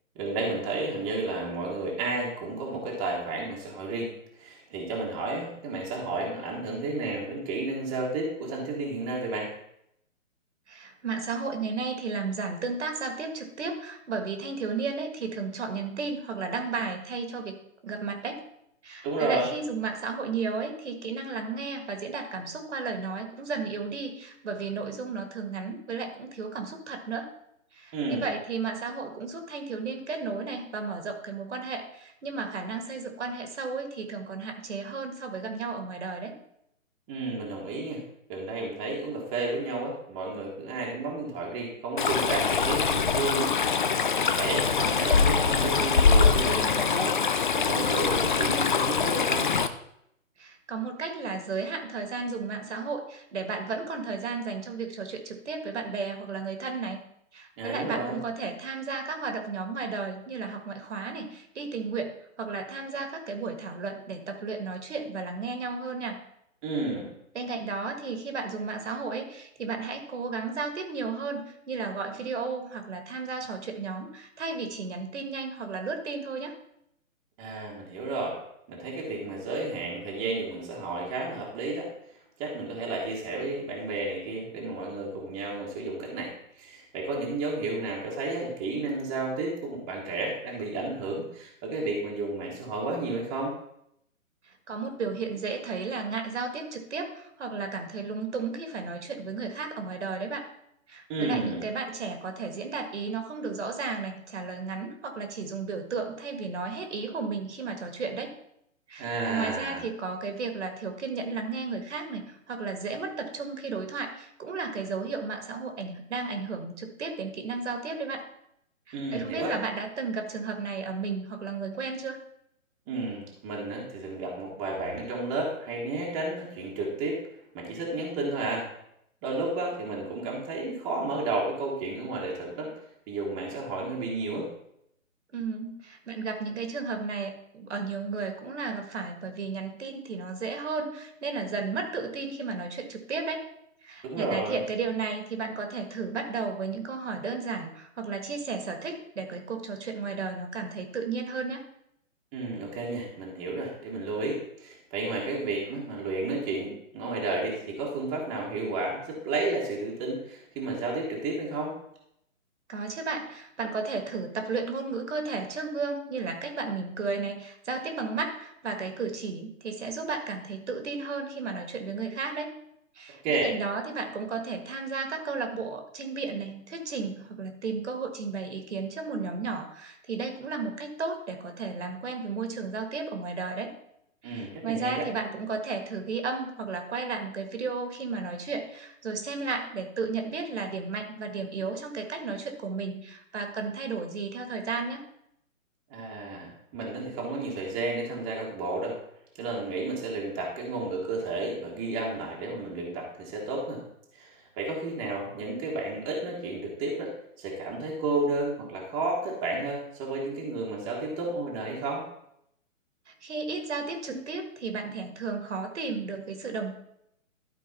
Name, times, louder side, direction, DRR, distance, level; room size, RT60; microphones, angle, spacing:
voice 1, 0.1-9.5 19.0-19.5 27.9-28.3 37.1-38.0 38.3-49.5 57.6-58.2 66.6-67.1 77.4-78.4 78.7-81.9 82.4-93.5 101.1-101.6 109.0-109.8 118.9-119.5 122.9-127.2 127.5-128.7 129.2-132.7 133.1-134.5 144.0-144.6 152.3-161.8 173.2-173.5 184.2-185.1 195.9-199.0 199.4-203.8 204.1-212.0, right 2 dB, 15° right, -3 dB, 1.5 m, -32 dB
voice 2, 10.7-17.5 17.8-18.4 18.8-27.3 27.7-36.3 50.4-57.0 57.3-66.2 67.3-76.5 94.7-100.5 100.9-108.3 108.9-118.3 118.9-122.2 135.3-143.5 143.8-151.6 162.7-172.5 172.9-183.7 184.2-195.0 213.1-216.7, right 4 dB, 60° right, 5 dB, 1.7 m, -33 dB
Stream, 42.0-49.7, left 5 dB, 40° left, 0.5 m, -23 dB
12.5 x 4.6 x 4.1 m, 0.75 s
hypercardioid pair, 155°, 40 cm